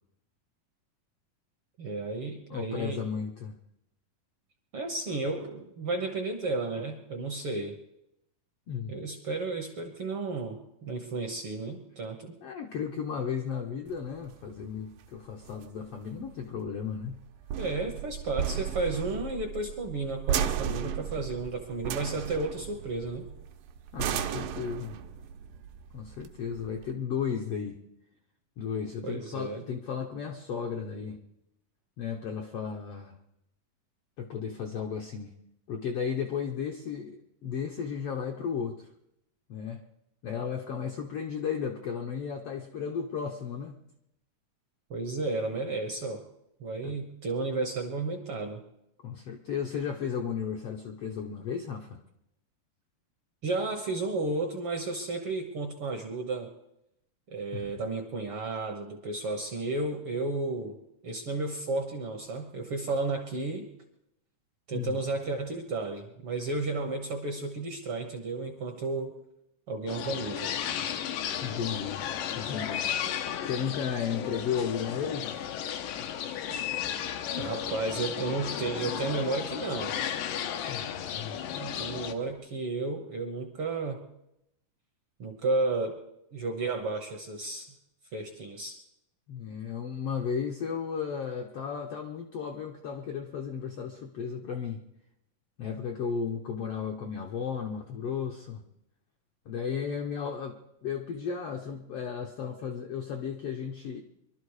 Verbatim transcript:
É, aí, Ou preza aí muito? é assim, eu vai depender dela, né? Eu não sei. Eu Hum. espero, eu espero que não, não influencie, né? Tanto. É, creio que uma vez na vida, né? Fazer meio que afastados da família não tem problema, né? É, faz parte. Você faz um e depois combina com a família para fazer um da família. Vai ser até outra surpresa, né? Ah, com certeza. Com certeza. Vai ter dois aí. Dois. Eu tenho que Pois falar, eu é. tenho que falar com minha sogra daí, né? Pra ela falar, pra poder fazer algo assim. Porque daí depois desse, desse a gente já vai pro outro, né? Daí ela vai ficar mais surpreendida ainda, porque ela não ia estar esperando o próximo, né? Pois é, ela merece, ó. Vai ter um aniversário movimentado. Com certeza. Você já fez algum aniversário surpresa alguma vez, Rafa? Já fiz um ou outro, mas eu sempre conto com a ajuda é, da minha cunhada, do pessoal assim. Eu, eu, esse não é meu forte, não, sabe? Eu fui falando aqui, tentando Hum. usar a criatividade, mas eu geralmente sou a pessoa que distrai, entendeu? Enquanto alguém organiza. Entendi, entendi. Você nunca entregou alguma vez? Rapaz, eu, eu não tenho, eu tenho memória que não. Eu tenho memória que eu, eu nunca, nunca joguei abaixo essas festinhas. É, uma vez eu eh, tá, tá muito óbvio que estava querendo fazer aniversário surpresa para mim. Na época que eu, que eu morava com a minha avó no Mato Grosso. Daí a minha, eu pedi, ah, você não- eh, elas estavam fazendo, eu sabia que a gente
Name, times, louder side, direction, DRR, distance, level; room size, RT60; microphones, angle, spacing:
voice 1, 1.8-3.0 4.7-7.8 8.9-12.4 17.6-23.3 29.0-29.6 44.9-46.2 46.6-48.6 53.4-56.5 57.3-60.8 61.0-63.7 64.7-69.1 69.7-70.6 77.4-80.0 81.6-84.0 85.2-86.0 86.3-87.7 88.1-88.8, right 3 dB, 60° right, 4 dB, 1.5 m, -33 dB
voice 2, 2.5-3.6 8.7-9.0 12.4-17.2 23.9-25.0 25.9-27.8 28.6-31.2 32.0-33.2 34.2-35.3 35.7-38.9 39.5-39.8 40.2-43.7 46.8-46.9 49.0-52.0 57.5-57.7 64.7-65.0 71.4-72.1 72.3-75.4 80.7-81.4 89.3-94.8 95.6-98.6 99.4-104.0, left 7 dB, 75° left, 3 dB, 1.4 m, -34 dB
sound 1, 13.9-26.9, right 9 dB, 85° right, 2.5 m, -35 dB
sound 2, 69.9-82.1, left 9 dB, 90° left, 2.6 m, -34 dB
23.0 x 12.0 x 4.8 m, 0.83 s
omnidirectional pair, 3.8 m